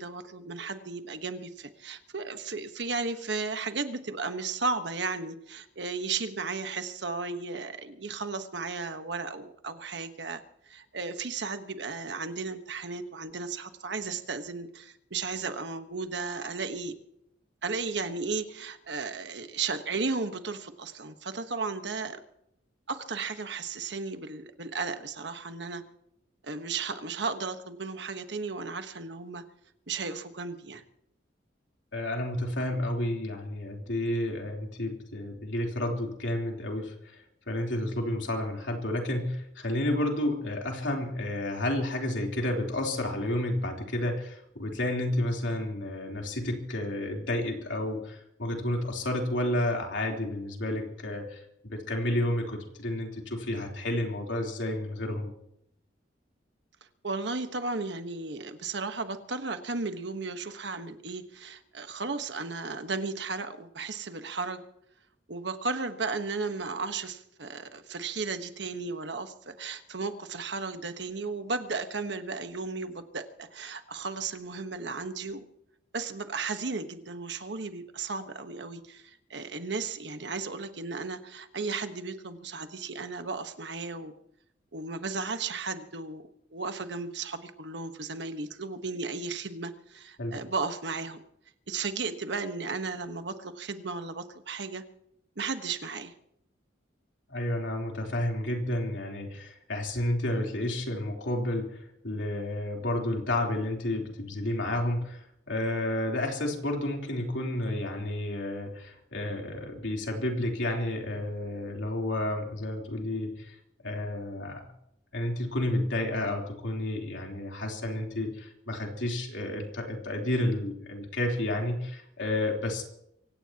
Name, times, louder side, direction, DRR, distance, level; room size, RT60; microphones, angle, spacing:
voice 1, 0.0-16.9 17.6-22.2 22.9-25.8 26.4-29.4 29.9-30.8 57.0-64.6 65.3-75.4 75.9-84.1 84.7-86.2 86.5-91.2 91.7-94.8 95.4-96.1, right 4 dB, 65° right, 8 dB, 1.3 m, -35 dB
voice 2, 31.9-55.3 90.2-90.4 97.3-113.6 113.8-114.6 115.1-122.8, left 1 dB, 80° left, 0 dB, 3.5 m, -31 dB
24.5 x 17.0 x 2.9 m, 0.75 s
head